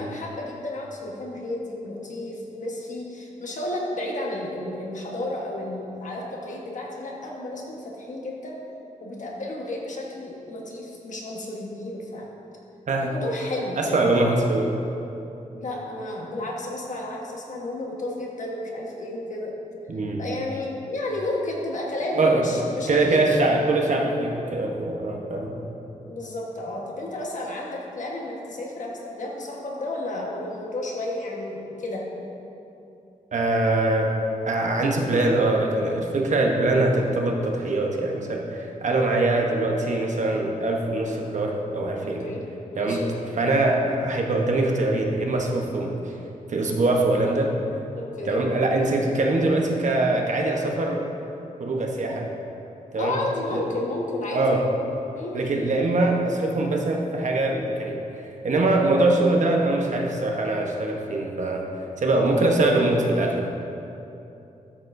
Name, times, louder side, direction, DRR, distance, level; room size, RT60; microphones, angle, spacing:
voice 1, 0.0-8.6 9.0-12.3 13.0-14.2 15.5-19.5 20.2-23.5 26.1-32.0 42.0-42.4 42.7-43.1 47.9-48.4 53.0-54.4 55.1-55.4, left 1 dB, 60° left, -2 dB, 1.4 m, -32 dB
voice 2, 13.8-14.7 19.9-20.2 22.2-22.5 22.9-25.5 33.3-34.1 34.5-42.3 42.8-43.0 43.4-46.1 46.5-47.5 48.2-51.1 51.6-52.3 52.9-53.2 53.5-53.6 54.3-54.6 55.3-61.6 62.0-63.6, right 2 dB, 60° right, 1 dB, 1.0 m, -23 dB
12.5 x 6.6 x 2.7 m, 2.9 s
wide cardioid pair, 95°, 14 cm